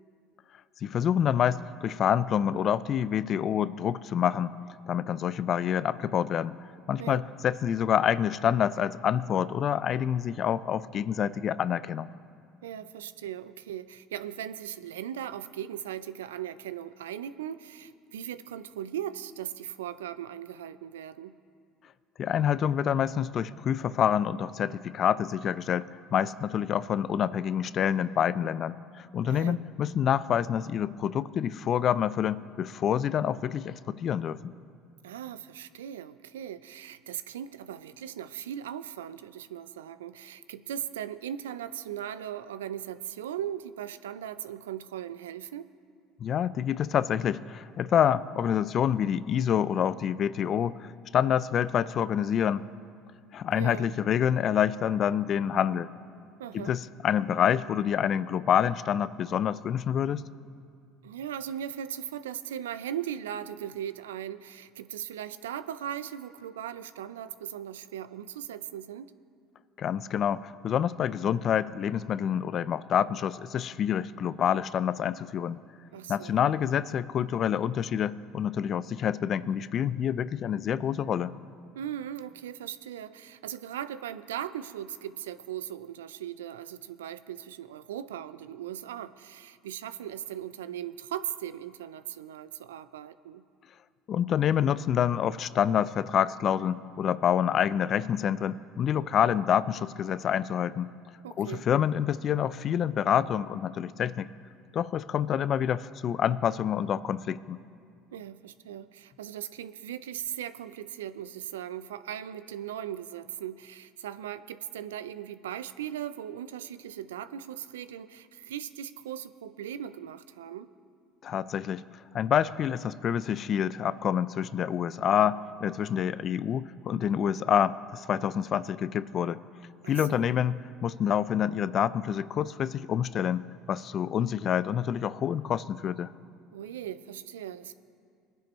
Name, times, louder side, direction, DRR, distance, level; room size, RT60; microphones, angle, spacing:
voice 1, 0.8-4.5 4.9-6.6 6.9-12.1 22.2-34.5 46.2-52.6 53.3-55.9 56.5-60.3 69.8-75.6 76.1-81.3 94.1-100.9 101.4-104.3 104.7-107.6 121.2-121.8 122.1-129.4 129.9-136.1, left 9 dB, 50° left, 17 dB, 0.4 m, -27 dB
voice 2, 12.6-21.4 29.2-29.6 35.0-45.7 53.5-53.9 56.4-56.7 61.0-69.1 75.9-76.4 81.8-93.4 101.2-101.7 108.1-120.7 129.8-130.3 136.5-137.7, right 10 dB, 90° right, 14 dB, 0.4 m, -38 dB
20.5 x 10.5 x 3.1 m, 2.3 s
hypercardioid pair, 75°, 0 cm